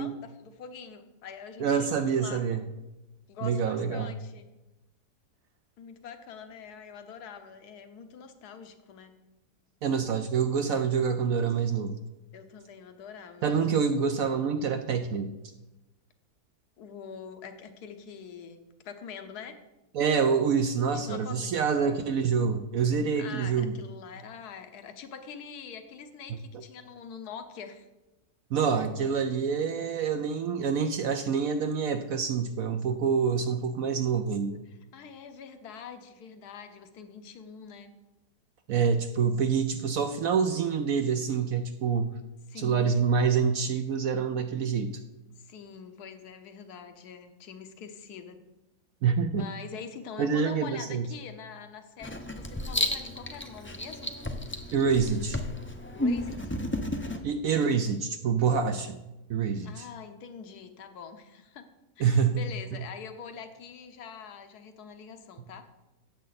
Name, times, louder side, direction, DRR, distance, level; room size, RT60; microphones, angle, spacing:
voice 1, 0.0-2.4 3.3-4.5 5.8-9.2 12.3-13.5 16.8-19.6 20.9-21.6 23.2-27.9 34.7-38.0 42.5-43.3 45.3-48.4 49.3-54.1 55.9-56.5 59.6-61.7 62.0-65.7, left 6 dB, 70° left, 8 dB, 1.5 m, -44 dB
voice 2, 1.6-2.6 3.4-4.1 9.8-12.0 13.4-15.3 19.9-23.8 28.5-34.6 38.7-42.1 42.6-45.0 49.0-49.5 50.2-51.0 54.7-55.4 57.2-59.0 59.3-59.9 62.0-62.4, right 6 dB, 65° right, 7 dB, 1.0 m, -26 dB
Writing, 52.0-57.2, left 1 dB, 15° left, 0.4 m, -32 dB
16.0 x 7.6 x 4.1 m, 1.0 s
omnidirectional pair, 1.7 m